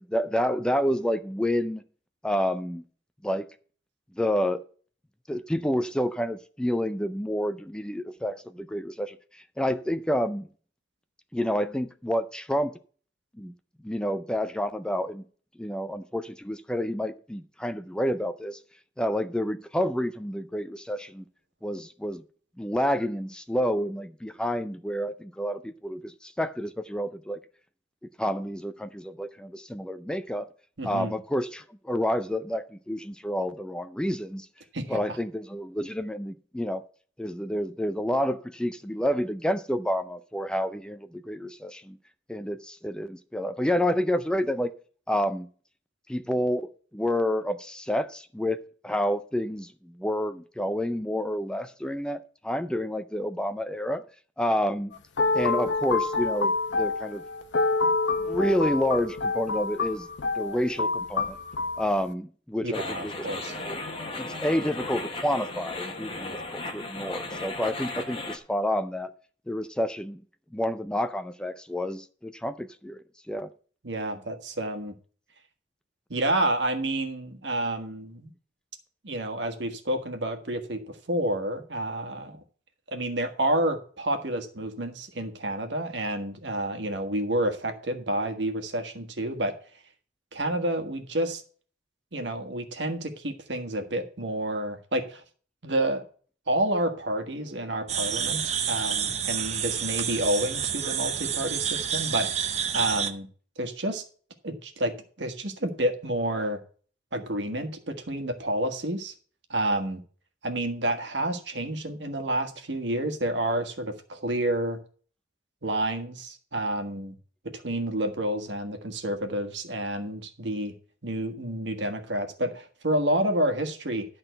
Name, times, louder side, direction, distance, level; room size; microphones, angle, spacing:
voice 1, 0.1-1.8 2.2-2.8 3.2-3.5 4.2-4.6 5.3-9.2 9.6-10.5 11.3-12.7 13.4-13.5 13.8-15.2 15.6-18.6 19.0-21.2 21.6-22.2 22.6-27.4 28.2-30.5 30.8-34.5 34.9-36.8 37.2-42.0 42.3-44.7 45.1-45.5 46.1-54.0 54.4-54.9 55.3-57.2 58.2-60.1 60.3-61.4 61.8-63.1 63.6-63.8 64.2-69.1 69.5-70.2 70.5-73.5, equal, 5° left, 0.4 m, -29 dB
voice 2, 30.8-31.1 34.7-35.0 62.6-63.5 73.8-75.0 76.1-78.3 79.0-82.4 82.9-89.5 90.3-91.4 92.1-95.2 95.6-96.0 96.5-102.3 102.7-103.3 103.6-104.0 104.4-106.6 107.1-109.1 109.5-110.0 110.4-114.8 115.6-117.1 117.4-120.7 121.0-124.1, right 1 dB, 80° right, 1.5 m, -29 dB
sound 1, 54.9-61.9, left 3 dB, 85° left, 0.8 m, -27 dB
sound 2, 62.7-68.4, left 2 dB, 30° left, 1.3 m, -35 dB
sound 3, 97.9-103.1, right 8 dB, 40° right, 0.8 m, -29 dB
11.5 x 3.9 x 7.8 m
head